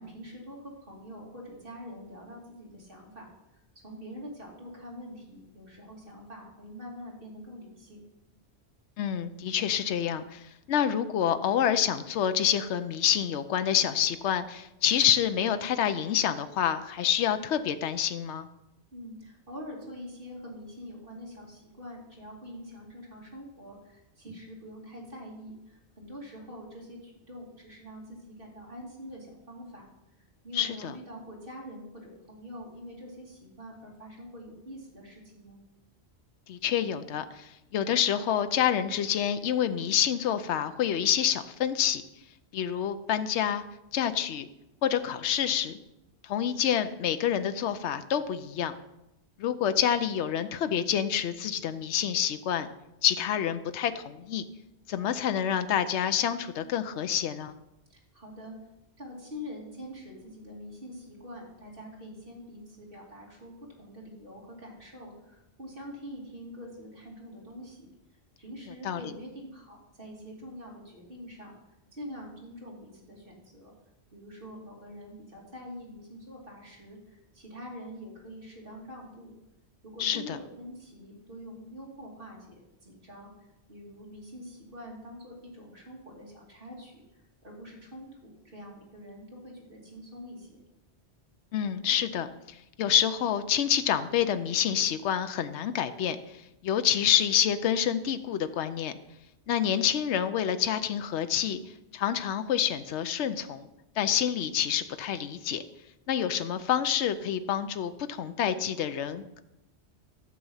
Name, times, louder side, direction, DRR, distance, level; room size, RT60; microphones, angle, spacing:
voice 1, 0.0-3.3 3.7-8.1 18.9-29.9 30.2-35.6 57.9-58.5 59.0-67.9 68.4-71.6 71.9-73.7 74.1-79.3 79.8-90.6, equal, 50° right, -3 dB, 3.0 m, -45 dB
voice 2, 9.0-10.4 10.7-18.5 30.5-31.0 36.5-42.0 42.5-43.6 43.9-44.5 44.8-45.8 46.2-48.8 49.4-52.7 53.0-54.5 54.9-57.5 68.8-69.0 80.0-80.4 91.5-92.3 92.8-96.2 96.6-98.9 99.5-101.6 101.9-103.7 104.0-105.6 106.1-109.4, left 9 dB, 80° left, 10 dB, 0.9 m, -27 dB
12.5 x 7.2 x 5.6 m, 0.91 s
omnidirectional pair, 1.2 m